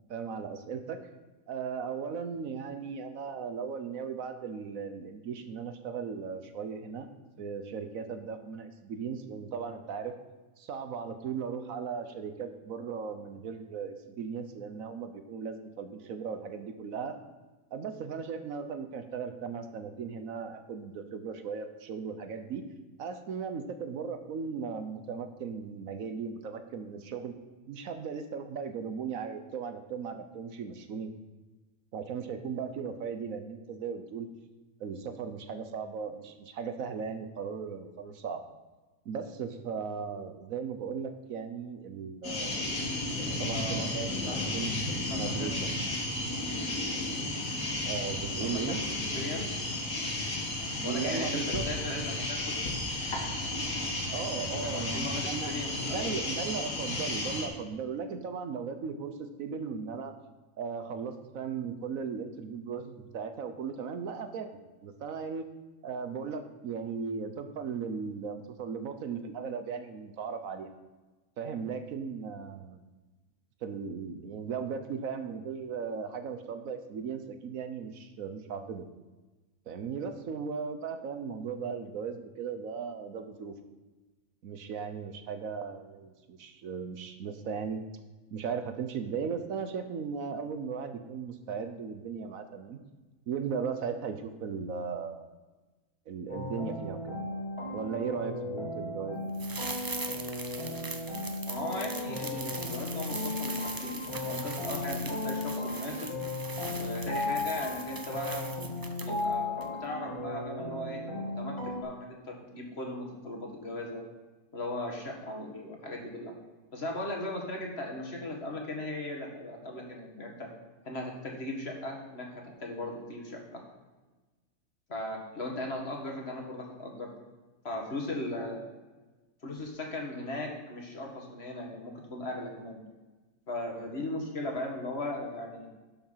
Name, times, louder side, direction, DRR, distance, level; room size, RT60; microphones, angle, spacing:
voice 1, 0.1-1.0 1.5-7.1 7.4-10.1 10.6-17.1 17.7-22.6 23.0-27.3 27.7-31.1 31.9-34.3 34.8-38.4 39.0-42.7 43.0-44.1 44.5-45.7 47.8-48.8 50.8-51.7 54.1-60.1 60.6-64.5 64.8-65.5 65.8-70.8 71.4-72.8 73.6-78.9 79.7-83.6 84.4-87.8 88.3-92.8 93.3-95.3 96.1-97.1 97.7-99.3, right 6 dB, 75° right, 8 dB, 1.2 m, -37 dB
sound 1, 42.2-57.5, left 2 dB, 80° left, 2.3 m, -33 dB
voice 2, 43.3-44.6 45.1-45.5 48.4-48.9 49.1-49.5 50.8-52.7 54.5-56.2 101.5-106.2 106.7-108.5 109.0-114.0 114.5-116.3 116.7-120.5 120.8-123.6 124.9-127.1 127.6-128.6 129.4-132.8 133.5-135.7, left 1 dB, 45° left, 1 dB, 2.1 m, -38 dB
sound 2, 96.3-111.8, left 2 dB, 20° left, 1.6 m, -36 dB
sound 3, 99.3-109.3 109.6-109.7, right 3 dB, 30° right, 0.4 m, -41 dB
12.0 x 5.6 x 5.6 m, 1.2 s
omnidirectional pair, 1.5 m